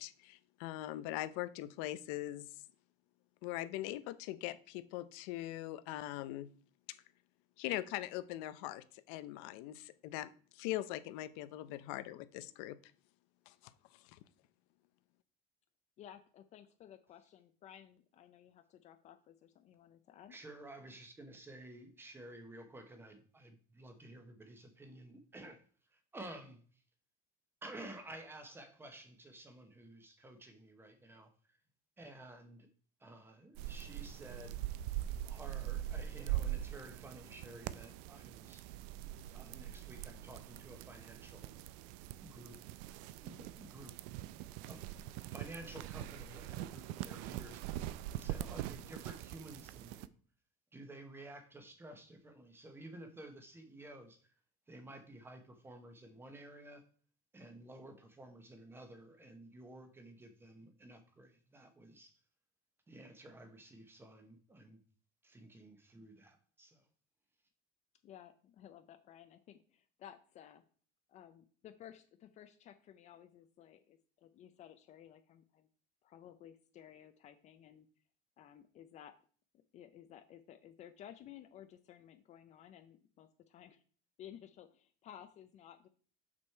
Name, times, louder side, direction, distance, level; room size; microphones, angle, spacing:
voice 1, 0.0-2.6 3.4-6.5 7.6-12.8 13.5-14.2, left 15 dB, 85° left, 0.6 m, -42 dB
voice 2, 16.0-20.4 68.0-70.6 71.1-75.7 76.0-77.9 78.4-79.2 79.7-83.8 84.2-85.9, left 10 dB, 35° left, 0.5 m, -56 dB
voice 3, 20.3-25.6 25.9-26.8 27.6-31.6 32.0-32.7 33.0-34.6 35.3-38.6 39.3-41.5 42.2-42.6 43.2-44.0 44.3-45.0 45.3-47.9 48.1-50.1 50.7-54.3 54.7-56.8 57.3-62.2 62.9-64.8 65.2-66.9, right 1 dB, 10° right, 0.9 m, -53 dB
sound 1, 33.6-50.1, right 13 dB, 85° right, 0.5 m, -43 dB
6.2 x 6.0 x 4.5 m
cardioid pair, 175°, 20 cm